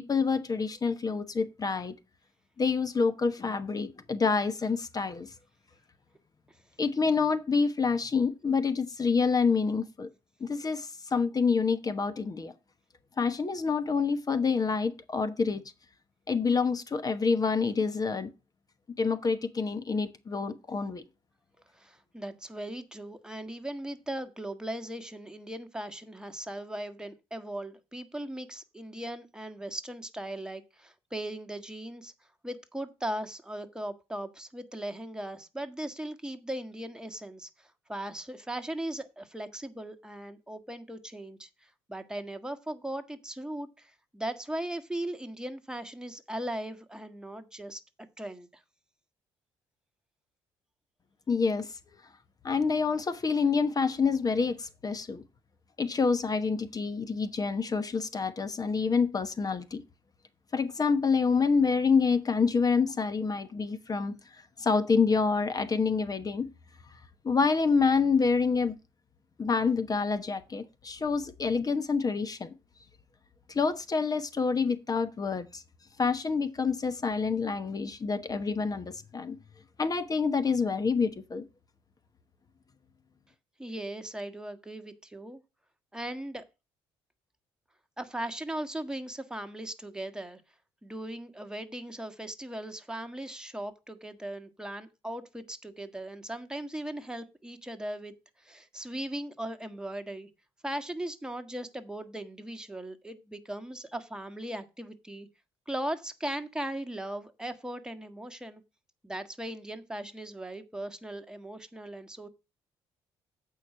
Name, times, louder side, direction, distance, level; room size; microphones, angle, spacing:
voice 1, 0.0-1.9 2.6-5.3 6.8-10.1 10.4-12.5 13.2-15.6 16.3-18.3 19.0-21.0 51.3-51.7 52.4-55.2 55.8-59.8 60.5-64.1 64.6-66.5 67.2-68.7 69.4-72.5 73.5-75.6 76.0-79.4 79.8-81.4, left 5 dB, 35° left, 1.1 m, -27 dB
voice 2, 21.7-32.1 32.4-48.6 83.6-85.4 85.9-86.4 88.0-90.4 90.8-100.3 100.6-105.3 105.7-108.6 109.0-112.3, right 1 dB, 5° right, 1.5 m, -38 dB
8.3 x 4.8 x 7.4 m
supercardioid pair, 60°, 11 cm